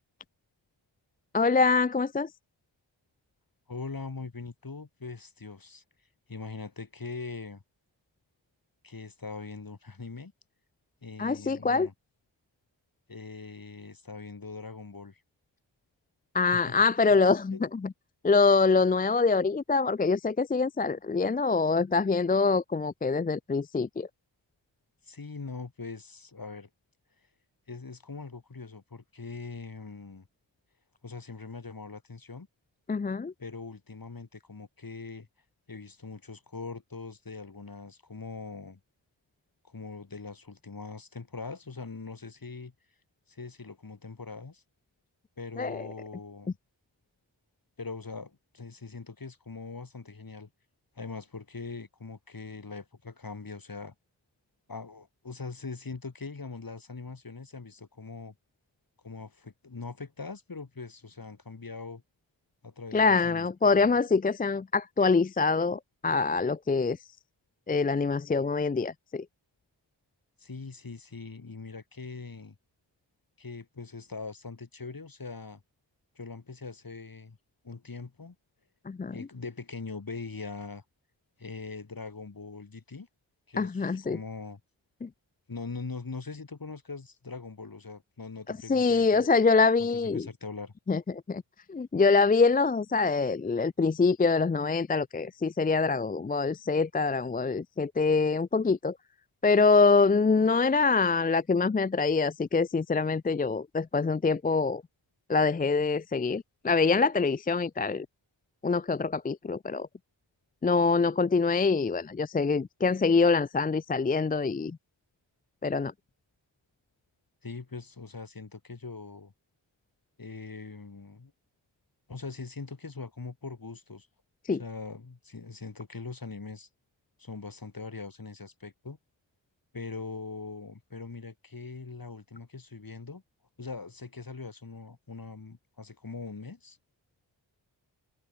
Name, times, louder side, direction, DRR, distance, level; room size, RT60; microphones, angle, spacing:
voice 1, 1.3-2.3 11.2-11.9 16.3-17.9 18.2-24.1 32.9-33.3 45.6-45.9 62.9-67.0 67.7-69.3 78.9-79.2 83.6-84.2 85.0-85.1 88.5-90.3 90.9-91.0 91.3-91.4 91.7-99.0 99.4-104.8 105.3-108.1 108.6-109.9 110.6-114.8 115.6-115.9 124.4-124.6, left 4 dB, 20° left, 0.3 m, -25 dB
voice 2, 3.7-5.8 6.3-7.6 8.8-10.3 11.0-11.9 13.1-15.2 16.5-16.7 17.5-17.7 25.0-26.7 27.7-30.3 31.0-32.5 33.4-35.3 35.7-38.8 39.6-42.7 43.3-44.6 45.4-46.6 47.8-50.5 51.0-53.9 54.7-58.3 59.0-62.0 62.6-63.9 70.4-72.6 73.4-75.6 76.2-77.4 77.6-78.4 79.1-80.8 81.4-83.1 83.5-84.6 85.5-89.2 89.8-90.7 117.4-119.3 120.2-121.3 122.1-124.1 124.5-126.7 127.2-129.0 129.7-133.2 133.6-136.8, left 4 dB, 45° left, 4.0 m, -41 dB
open air
wide cardioid pair, 85°, 47 cm